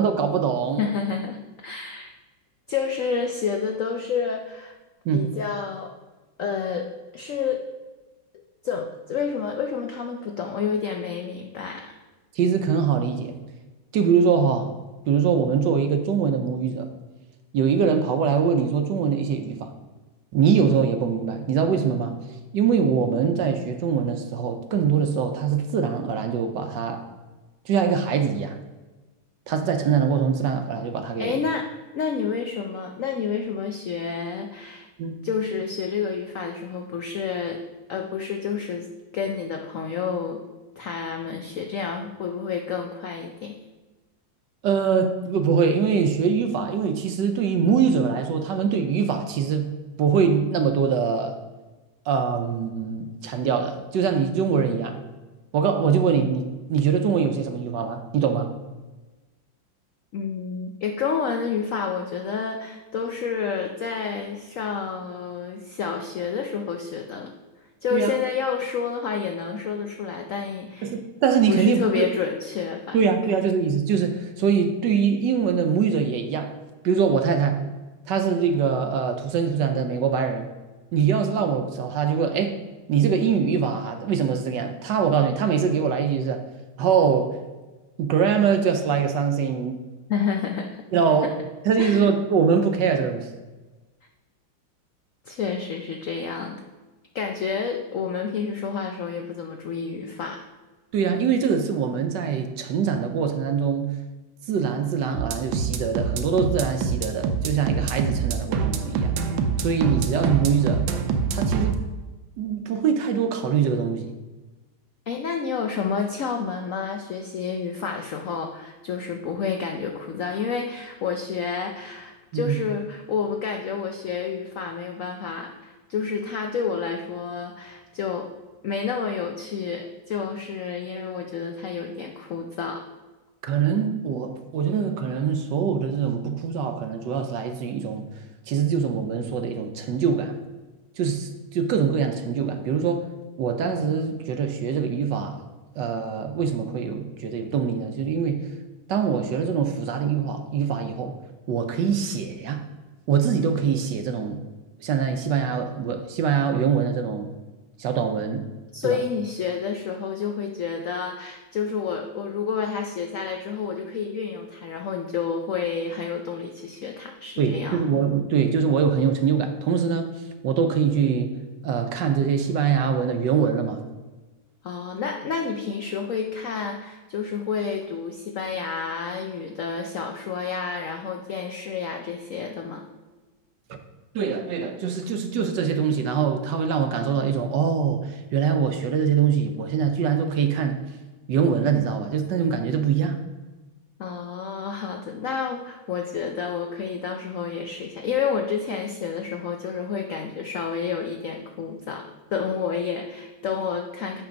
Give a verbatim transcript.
都搞不懂。就是学的都是比嗯较，呃，是怎为什么为什么他们不懂？我有点没明白。其实很好理解，就比如说哈，比如说我们作为一个中文的母语者，有一个人跑过来问你说中文的一些语法，你有时候也不明白，你知道为什么吗？因为我们在学中文的时候，更多的时候它是自然而然就把它，就像一个孩子一样，他是在成长的过程中自然而然就把它给。哎，那那你为什么？那你为什么学，就是学这个语法的时候，不是呃不是就是跟你的朋友他们学，这样会不会更快一点？呃，不不会，因为学语法，因为其实对于母语者来说，他们对语法其实不会那么多的，嗯，强调的。就像你中国人一样，我刚我就问你，你你觉得中文有些什么语法吗？你懂吗？嗯，也中文的语法，我觉得都是在上小学的时候学的了，就对呀，现在要说的话也能说得出来，但也但是你不是特肯定别准确吧。对呀，对呀，就这个意思，就是所以对于英文的母语者也一样。比如说我太太，她是这个呃土生土长的美国白人，你要是让我找她就问，哎，你这个英语语法哈为什么是这个样？她我告诉你，她每次给我来一句是，Oh, grammar just like something, you know，她的意思是说我们不 care 这个东西。确实是这样的，感觉我们平时说话的时候也不怎么注意语法。对呀，因为这个是我们在成长的过程当中自然自然而然就习得的，很多都是自然习得的，就像一个孩子成长的过程中一样。所以你只要是母语者，他其实不会太多考虑这个东西。哎，那你有什么窍门吗？学习语法的时候，就是不会感觉枯燥，因为我学，就嗯是我感觉我学语法没有办法，就是它对我来说就没那么有趣，就是因为我觉得它有一点枯燥。可能我我觉得可能所有的这种不枯燥，可能主要是来自于一种，其实就是我们说的一种成就感，就是就各种各样的成就感。比如说，我当时觉得学这个语法，呃，为什么会有觉得有动力呢？就是因为当我学了这种复杂的语法语法以后，我可以写呀，我自己都可以写这种相当于西班牙文、西班牙原文的这种小短文，对吧？所以你学的时候就会觉得，就是我我如果把它学下来之后，我就可以运用它，然后你就会很有动力去学它，是这对，就是样吗？我对，就是我有很有成就感，同时呢，我都可以去呃看这些西班牙文的原文了嘛。哦，那那你平时会看，就是会读西班牙语的小说呀，然后电视呀这些的吗？对的，对的，就是就是就是这些东西，然后它会让我感受到一种哦，原来我学的这些东西，我现在居然都可以看原文了，你知道吧？就是那种感觉就不一样。哦，好的，那我觉得我可以到时候也试一下，因为我之前学的时候就是会感觉稍微有一点枯燥，等我也等我看看。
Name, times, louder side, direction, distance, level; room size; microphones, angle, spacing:
voice 1, 0.0-0.8 5.0-5.3 12.3-13.3 13.9-14.7 15.1-16.9 17.5-19.7 20.3-22.1 22.5-27.1 27.6-28.6 29.5-31.4 35.0-35.2 44.6-49.7 50.0-51.4 52.1-55.0 55.5-58.5 67.9-68.1 70.8-72.1 72.9-76.5 76.8-77.6 78.1-80.5 80.9-82.6 82.9-86.4 86.8-87.4 88.0-89.8 90.9-91.4 91.6-93.3 100.9-103.9 104.5-109.1 109.6-110.9 111.3-111.8 112.4-114.1 122.3-122.6 133.4-138.1 138.5-140.4 141.0-143.1 143.4-145.4 145.8-148.5 148.9-151.2 151.5-152.6 153.1-154.4 154.8-157.3 157.8-158.5 158.8-159.0 167.4-170.1 170.4-171.3 171.6-173.8 183.7-183.8 184.1-190.8 191.3-193.2, right 7 dB, 70° right, 1.2 m, -23 dB
voice 2, 0.8-2.1 2.7-4.8 5.1-5.9 6.4-7.7 8.3-11.9 31.2-31.7 31.9-34.9 35.2-38.9 39.1-40.4 40.8-43.6 60.1-67.3 67.8-70.9 71.5-73.0 90.1-90.8 91.8-92.1 95.2-96.6 97.1-100.5 115.1-128.3 128.6-132.8 158.7-168.0 174.6-182.8 194.0-204.2, left 6 dB, 85° left, 0.7 m, -29 dB
sound 1, 105.2-111.7, right 5 dB, 90° right, 1.5 m, -25 dB
6.5 x 5.9 x 5.1 m
omnidirectional pair, 2.1 m